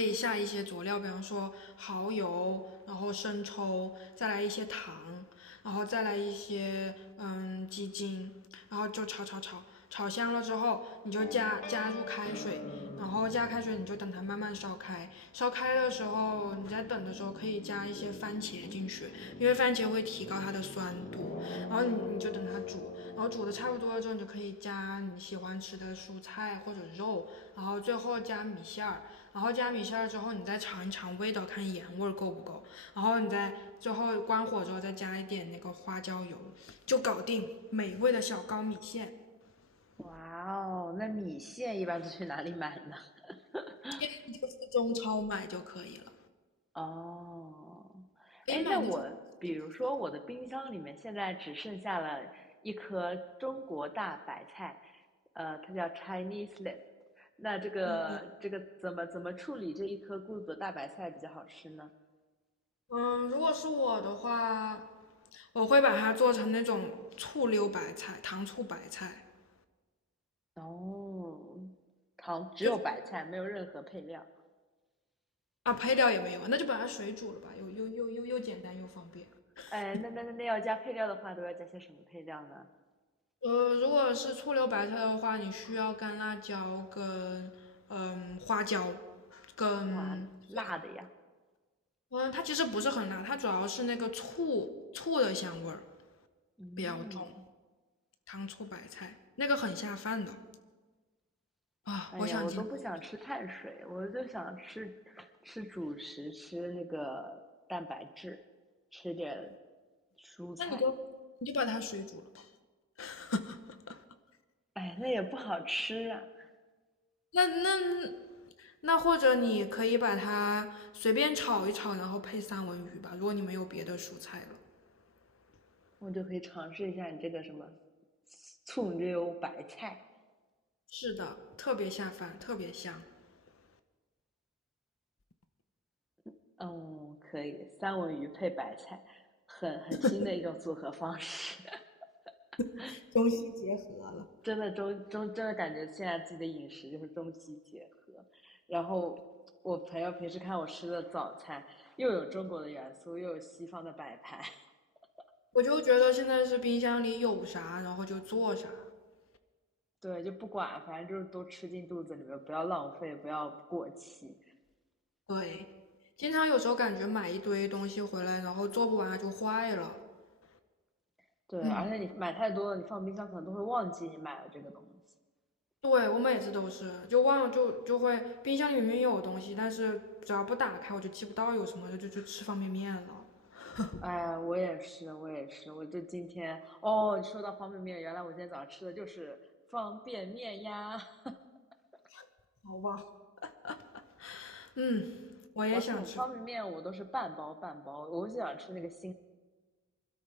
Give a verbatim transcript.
可以下一些佐料，比方说蚝油，然后生抽，再来一些糖，然后再来一些嗯鸡精，然后就炒炒炒，炒香了之后，你就加加入开水，然后加开水你就等它慢慢烧开，烧开的时候你在等的时候可以加一些番茄进去，因为番茄会提高它的酸度，然后你你就等它煮，然后煮的差不多了之后，你就可以加你喜欢吃的蔬菜或者肉，然后最后加米线儿，然后加米线儿之后你再尝一尝味道，看盐味够不够，然后你再最后关火之后再加一点那个花椒油，就搞定美味的小糕米线。哇哦，那米线一般都去哪里买呢？你就去中超买就可以了。哦，哎，那我比如说我的冰箱里面现在只剩下了一颗中国大白菜，呃，它叫 Chinese lip。那这个、嗯、这个怎么怎么处理这一颗孤独的大白菜比较好吃呢？嗯，如果是我的话，我会把它做成那种醋溜白菜、糖醋白菜。哦，糖只有白菜，没有任何配料。啊，配料也没有，那就把它水煮了吧，又又又又又简单又方便。哎，那那那那要加配料的话，都要加些什么配料呢？呃，如果是醋溜白菜的话，你需要干辣椒跟嗯花椒跟辣的呀。嗯，它其实不是很辣，它主要是那个醋醋的香味儿比较重。嗯、糖醋白菜那个很下饭的啊！我想、哎、我都不想吃碳水，我就想吃吃主食，吃那个蛋白质，吃点蔬菜。那你就你就把它水煮了。哎，那也不好吃啊。那那那或者你可以把它随便炒一炒，然后配三文鱼吧。如果你没有别的蔬菜了，我就可以尝试一下你这个什么醋溜白菜。是的，特别下饭，特别香。嗯，可以，三文鱼配白菜，很很新的一种组合方式。中西结合了，真的中中真的感觉现在自己的饮食就是中西结合。然后我朋友平时看我吃的早餐，又有中国的元素，又有西方的摆盘。我就觉得现在是冰箱里有啥，然后就做啥。对，就不管，反正就是都吃进肚子里面，不要浪费，不要过期。对，经常有时候感觉买一堆东西回来，然后做不完就坏了。对，嗯、而且你买太多了，你放冰箱可能都会忘记你买了这个东西。对，我每次都是，就忘了就就会冰箱里面有东西，但是只要不打开，我就记不到有什么，就就吃方便面了。哎，我也是，我也是，我就今天哦，你说到方便面，原来我今天早上吃的就是方便面呀。好吧。嗯，我也想吃方便面，我都是半包半包，我就想吃那个新。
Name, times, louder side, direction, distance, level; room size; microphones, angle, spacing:
voice 1, 0.0-9.6 9.9-39.1 44.0-46.0 48.5-49.0 57.9-58.2 62.9-64.8 65.3-69.2 72.6-72.7 75.6-79.3 79.6-79.7 83.4-87.5 87.9-89.0 89.3-90.3 90.6-90.7 92.1-94.7 94.9-95.8 96.8-97.3 98.3-100.4 101.9-102.6 110.6-110.9 111.4-112.4 113.0-113.6 113.9-114.0 117.3-118.1 118.6-124.6 130.9-133.0 139.9-140.1 142.6-144.2 155.5-158.9 165.3-165.7 166.2-170.0 171.6-171.9 175.8-183.2 183.5-184.0 192.1-192.2 192.6-193.0 193.4-193.8 194.2-195.2 195.6-196.0, left 4 dB, 70° left, 0.9 m, -33 dB
sound 1, 11.2-15.2 15.5-23.8, left 3 dB, 35° left, 0.9 m, -44 dB
voice 2, 40.0-44.1 46.7-49.2 49.4-54.9 55.3-56.8 57.2-61.9 70.6-71.8 72.2-74.2 79.7-82.7 89.9-91.1 96.6-97.5 102.1-107.4 107.7-108.4 108.9-109.5 110.2-110.8 114.8-116.5 126.0-127.7 128.3-130.0 136.3-139.2 139.5-141.8 142.8-142.9 144.4-149.2 149.6-154.6 160.0-164.3 171.5-175.0 184.0-189.4 189.7-191.4 195.7-199.1, equal, ahead, 0.7 m, -39 dB
25.0 x 12.5 x 3.4 m
head